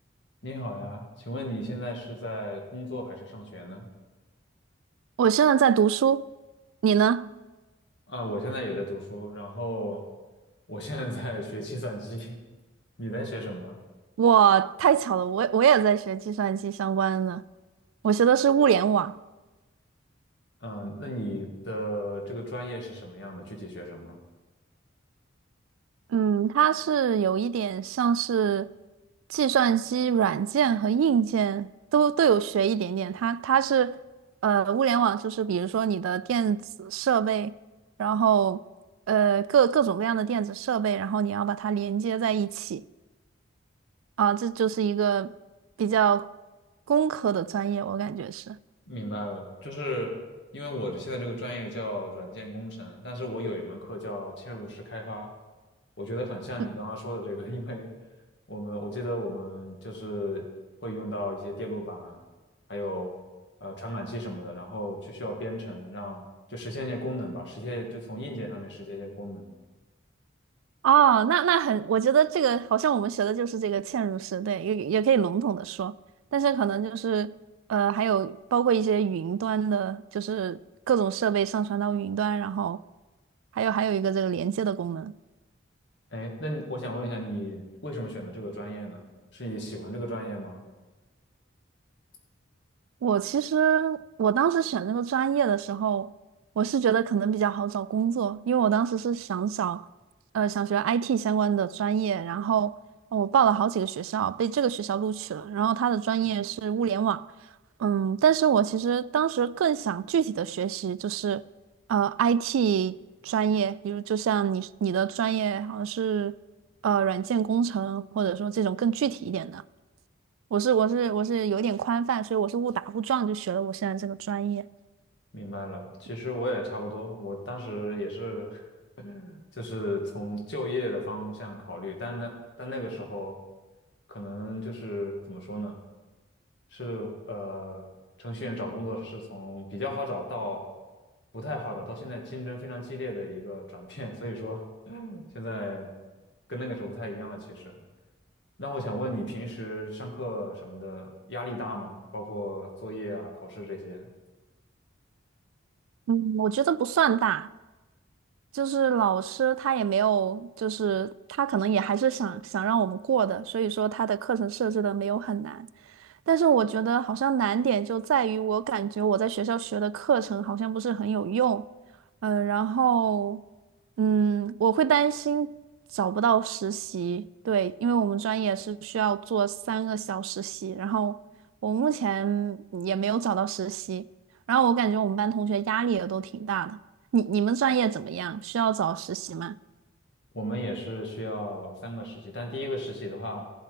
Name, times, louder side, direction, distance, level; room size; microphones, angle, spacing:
voice 1, 0.4-3.9 8.1-10.0 10.7-12.4 13.0-13.8 20.6-24.2 48.9-50.2 50.5-55.3 56.0-57.9 58.5-60.5 60.8-62.2 62.7-63.2 63.6-66.2 66.5-69.5 86.1-89.0 89.3-90.6 125.3-128.6 129.0-133.4 134.1-135.8 136.7-137.8 138.2-140.7 141.3-145.9 146.5-147.8 148.6-154.1 190.3-193.5, equal, 60° left, 1.9 m, -35 dB
voice 2, 5.2-6.3 6.8-7.3 14.2-17.4 18.0-19.2 26.1-28.7 29.3-34.0 34.4-37.5 38.0-38.6 39.1-42.8 44.2-45.3 45.8-46.3 46.9-48.6 70.8-75.9 76.3-77.3 77.7-80.6 80.9-82.8 83.6-85.1 93.0-96.1 96.6-99.8 100.3-102.7 103.1-107.3 107.8-111.4 111.9-113.0 113.2-116.4 116.8-119.6 120.5-124.7 156.1-157.5 158.5-165.7 166.3-171.7 172.2-173.4 174.0-175.5 175.9-181.2 181.6-184.0 184.5-186.8 187.1-189.6, right 8 dB, 85° right, 0.3 m, -25 dB
14.5 x 7.5 x 5.1 m
head